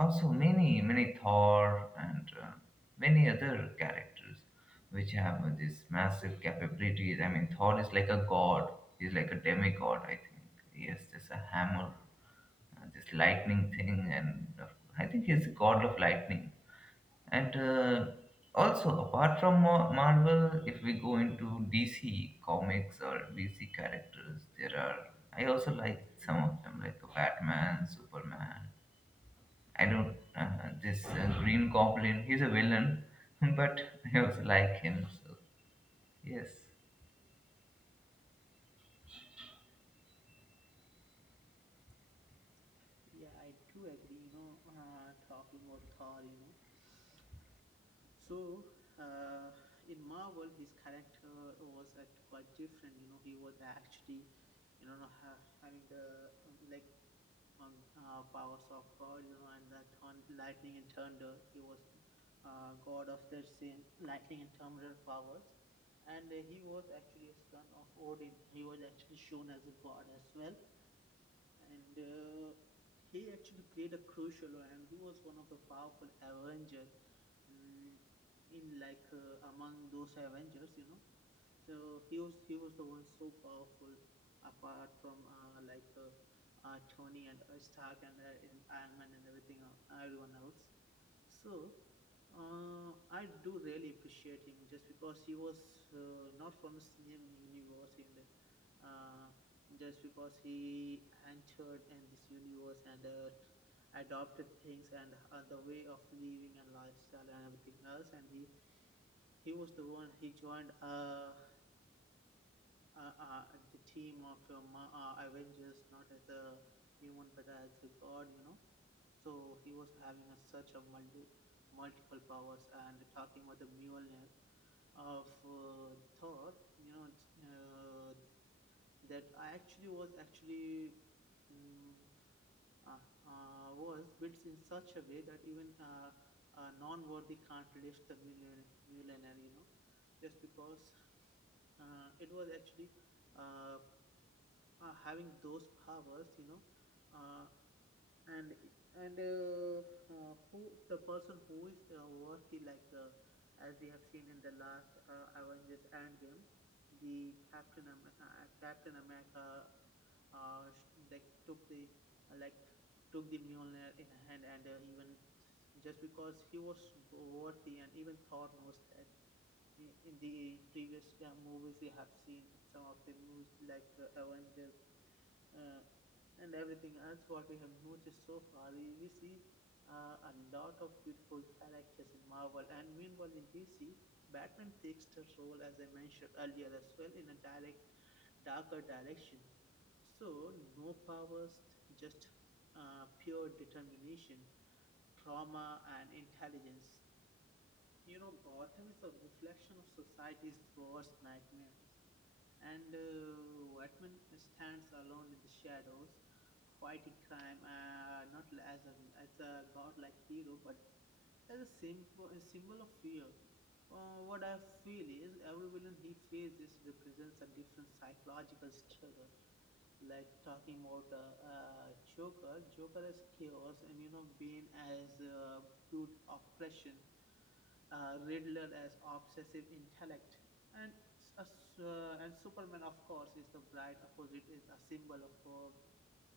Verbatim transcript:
also many many Thor and uh, many other characters which have uh, this massive capabilities. I mean, Thor is like a god. He's like a demigod. I think he has this a hammer, uh, this lightning thing, and uh, I think he's the god of lightning. And uh, also, apart from Mar- Marvel, if we go into D C comics or D C characters, there are. I also like some of them, like Batman, Superman. I don't. Uh, this uh, Green Goblin, he's a villain, but I also like him. So yes. Yeah, I do agree. You know, uh, talking about Thor, you know, so uh, in Marvel, his character was uh, quite different. You know, he was actually, you know, ha- having the um, like um, uh, powers of God. You know, and that thun- lightning and thunder. He was uh, god of that same lightning and thunder powers. And uh, he was actually a son of Odin. He was actually shown as a god as well, and uh, he actually played a crucial role, and he was one of the powerful Avenger, mm, in like uh, among those Avengers, you know. So he was he was the one so powerful, apart from uh, like uh, uh, Tony and uh, Stark and, uh, and Iron Man and everything el- everyone else. So uh, I do really appreciate him just because he was uh, not from the same universe in the uh, just because he entered in this universe and uh, adopted things and uh, the way of living and lifestyle and everything else, and he he was the one he joined uh, uh, uh, the team of uh, Ma- uh, Avengers not as a human but as a god, you know. So he was having a, such a multi, multiple powers. And talking about the Mjolnir of uh, Thor, you know, it's, uh, that I actually was actually mm, uh, uh, was built in such a way that even uh, a non-worthy can't reach the million, millionaire, you know, just because uh, it was actually uh, uh, having those powers, you know, uh, and and uh, uh, who the person who is uh, worthy, like uh, as we have seen in the last uh, Avengers Endgame, the Captain Am- uh, Captain America uh, sh- like took the uh, like took the Mjolnir in hand, and uh, even just because he was worthy, and even Thor knows that. I- In the previous uh, movies, we have seen some of the movies like uh, Avengers uh, and everything else. What we have noticed so far, we, we see uh, a lot of beautiful characters in Marvel, and meanwhile in D C, Batman takes the role, as I mentioned earlier as well, in a direct, darker direction. So no powers, just uh, pure determination, trauma, and intelligence. You know, Gotham is a reflection of society's worst nightmares. And uh, Batman stands alone in the shadows, fighting crime, uh, not as a, as a godlike hero, but as a symbol, a symbol of fear. Uh, what I feel is every villain he faces represents a different psychological struggle. Like talking about uh, uh, Joker, Joker as chaos, and you know, Bane as uh, brute oppression, uh, Riddler as obsessive intellect, and s- uh, s- uh, and Superman, of course, is the bright opposite, is a symbol of hope,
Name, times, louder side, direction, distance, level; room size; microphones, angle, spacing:
voice 1, 0.0-2.6 3.0-4.4 4.9-10.3 10.7-12.0 12.8-16.5 16.8-16.9 17.3-18.3 18.5-28.7 29.7-33.1 33.4-35.4 36.2-36.5 39.1-39.5, equal, 5° right, 0.9 m, -33 dB
voice 2, 43.1-47.2 48.2-54.5 54.8-56.9 57.6-62.0 62.4-65.4 66.0-70.6 71.6-72.6 73.1-76.9 77.5-78.0 78.5-81.0 81.7-84.0 84.4-86.1 86.6-90.7 91.3-91.7 92.3-98.3 98.8-99.3 99.7-103.3 103.9-108.9 109.4-111.6 112.9-116.6 117.0-118.6 119.2-121.3 121.7-124.3 124.9-128.2 129.0-130.9 131.5-132.1 132.8-136.1 136.5-139.7 140.2-141.3 141.8-142.9 143.3-143.8 144.8-146.6 147.1-147.5 148.3-153.1 153.6-156.4 156.9-159.7 160.3-161.2 161.5-161.9 162.3-162.5 163.1-169.1 169.8-174.7 175.5-175.8 176.4-179.4 179.8-184.0 184.3-189.4 190.0-191.6 191.9-192.3 192.7-194.4 195.2-197.0 198.1-201.7 202.6-206.5 206.8-210.8 211.5-213.4 213.9-219.3 220.0-227.0 227.6-230.4 230.7-235.7, right 1 dB, 80° right, 3.0 m, -53 dB
21.5 x 20.5 x 9.3 m
head